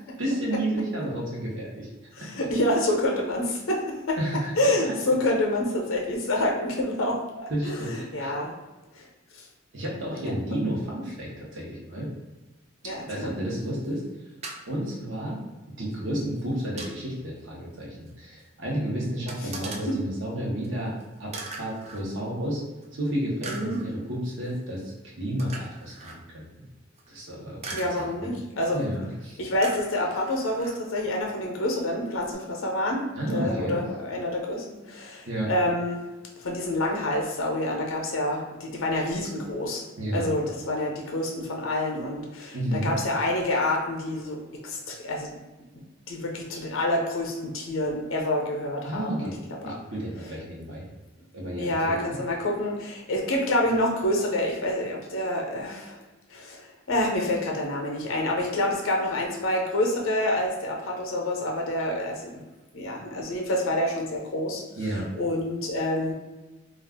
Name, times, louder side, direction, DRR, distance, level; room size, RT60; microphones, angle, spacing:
voice 1, 0.2-1.9 2.2-2.3 4.2-4.5 7.5-8.4 9.7-12.1 13.1-14.0 14.7-15.4 15.8-20.9 21.2-22.6 22.9-26.7 27.1-28.3 28.7-29.4 33.1-33.8 35.3-35.5 40.0-40.3 42.5-42.9 48.8-49.3 49.6-50.8 51.3-52.0 64.8-65.1, right 1 dB, 65° right, -3 dB, 0.8 m, -31 dB
voice 2, 2.1-4.2 4.6-8.5 8.9-9.1 9.3-9.5 10.2-10.3 12.8-13.3 19.4-19.5 19.9-20.0 23.5-23.8 27.7-28.8 29.4-36.0 36.4-39.8 40.1-45.3 45.7-49.3 49.6-49.7 51.6-56.0 56.3-62.4 62.7-64.6 64.9-66.1, left 1 dB, 80° left, 0 dB, 0.6 m, -27 dB
sound 1, 13.1-13.2 13.5-14.1 14.4-14.6 15.9-16.0 16.4-17.0 18.1-18.2 18.4-18.5 19.3-19.8 20.6-20.7 21.0-21.1 21.3-22.0 22.8-22.9 23.4-23.9 24.4-24.6 25.4-26.2 27.0-27.1 27.6-28.1 28.6-29.0 29.6-30.8 31.7-31.8 32.3-32.4, right 3 dB, 35° right, 0.4 m, -40 dB
2.4 x 2.3 x 3.4 m, 1.1 s
head